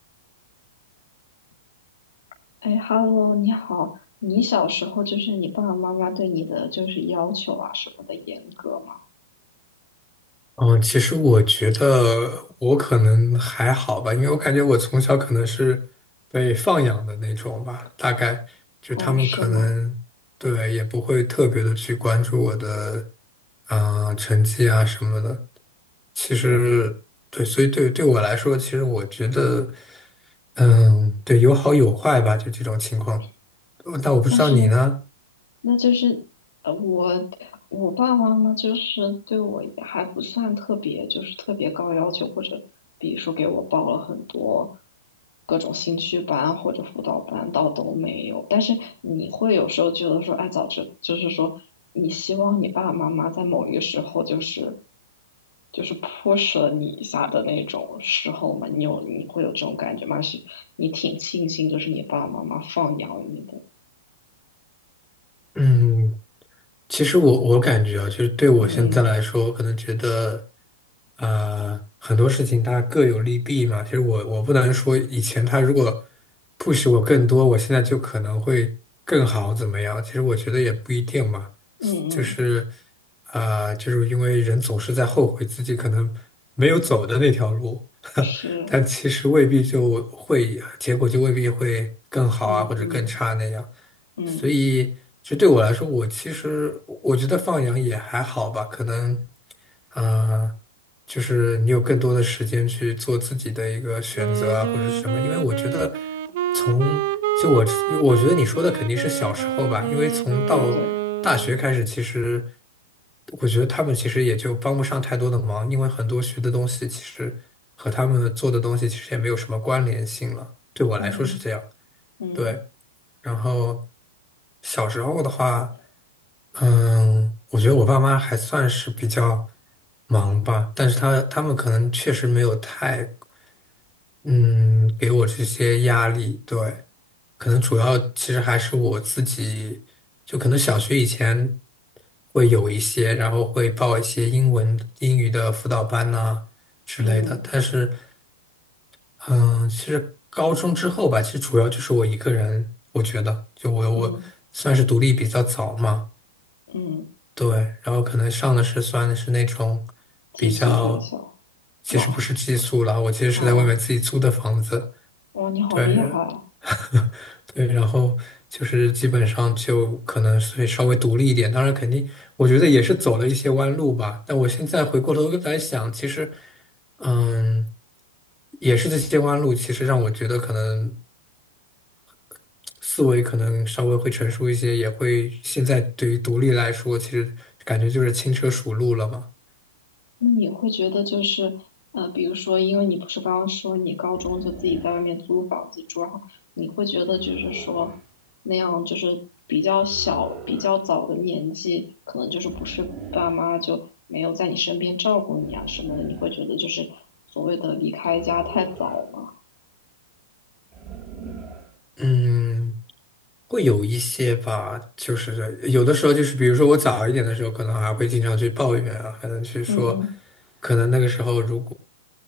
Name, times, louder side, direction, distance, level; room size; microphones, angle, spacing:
voice 1, 2.6-3.9 4.2-9.0 19.0-19.7 26.5-26.6 34.3-34.7 35.6-36.2 36.6-42.6 43.0-44.7 45.5-51.5 51.9-54.7 55.7-63.5 68.6-69.0 81.8-82.4 88.2-88.7 92.4-93.1 94.2-94.5 110.5-110.9 121.0-121.4 122.2-122.5 147.0-147.4 153.9-154.2 156.7-157.1 160.3-161.2 161.9-162.2 163.4-163.7 165.3-166.4 190.2-191.5 191.9-196.2 196.6-197.9 198.4-199.2 199.5-202.9 203.1-203.8 204.1-207.0 207.4-209.3 219.7-220.1, left 7 dB, 75° left, 2.6 m, -24 dB
voice 2, 10.6-15.8 16.3-18.4 18.8-19.9 20.4-23.0 23.7-25.4 26.2-26.9 27.3-30.0 30.6-33.2 33.9-35.0 65.5-66.1 66.9-70.4 71.2-76.0 76.6-78.7 79.1-81.5 82.2-82.6 83.3-86.1 86.6-93.7 94.4-94.9 95.2-99.2 99.9-100.5 101.1-106.0 106.5-107.0 107.4-110.8 111.2-112.4 113.4-117.3 117.8-120.5 120.8-121.6 122.3-122.6 123.2-123.8 124.6-125.7 126.5-129.4 130.1-133.1 134.2-136.8 137.4-139.8 140.3-141.5 142.3-146.4 146.9-148.1 149.2-150.1 150.3-152.7 152.9-154.1 154.5-156.0 157.4-159.8 160.4-161.0 161.8-164.8 165.8-166.1 166.6-176.5 177.0-177.7 178.6-180.9 182.8-189.2 212.0-212.7 213.5-220.0 220.6-221.7, left 2 dB, 5° left, 2.4 m, -21 dB
Wind instrument woodwind instrument, 104.1-111.8, right 14 dB, 55° right, 0.9 m, -25 dB
sound 1, 194.1-195.1 197.0-198.0 199.8-200.8 202.4-203.4 205.4-206.4 208.0-209.1 210.7-211.7, right 3 dB, 25° right, 4.9 m, -38 dB
19.0 x 14.5 x 2.2 m
hypercardioid pair, 115°, 0 cm